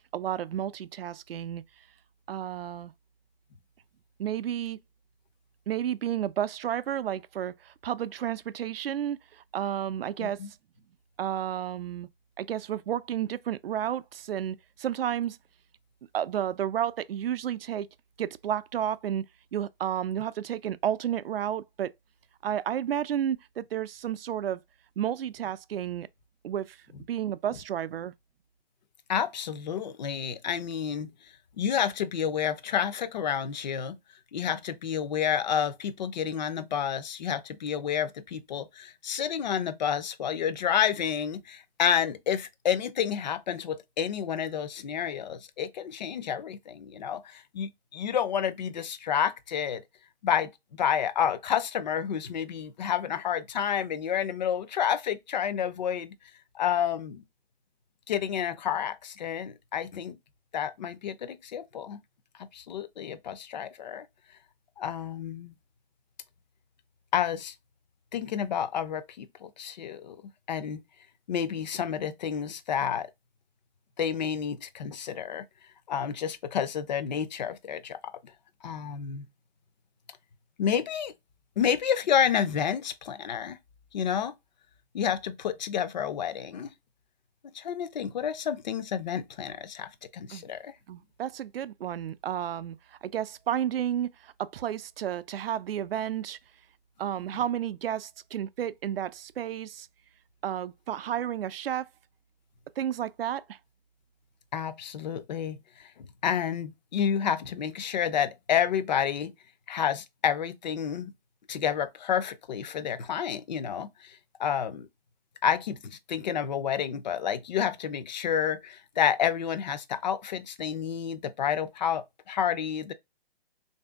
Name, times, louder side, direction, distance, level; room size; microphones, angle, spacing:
voice 1, 0.1-1.6 2.3-2.9 4.2-4.8 5.7-10.4 11.2-12.1 12.4-15.4 16.1-17.9 18.2-19.2 19.5-21.9 22.4-24.6 25.0-26.1 26.4-26.8 27.1-28.1 90.3-90.4 90.9-96.4 97.0-99.9 100.4-101.8 102.8-103.6, right 10 dB, 65° right, 0.5 m, -31 dB
voice 2, 29.1-31.1 31.6-34.0 34.3-49.8 50.2-50.5 50.8-56.2 56.5-57.2 58.1-60.2 60.5-62.0 62.4-64.1 64.8-65.5 67.1-67.5 68.1-70.2 70.5-70.8 71.3-73.1 74.0-75.5 75.9-78.1 78.6-79.3 80.6-81.1 81.6-83.6 83.9-84.3 84.9-86.7 87.5-90.7 104.5-109.3 109.7-111.1 111.5-114.9 115.4-122.9, left 8 dB, 45° left, 0.5 m, -30 dB
3.4 x 2.7 x 3.4 m
hypercardioid pair, 150°, 31 cm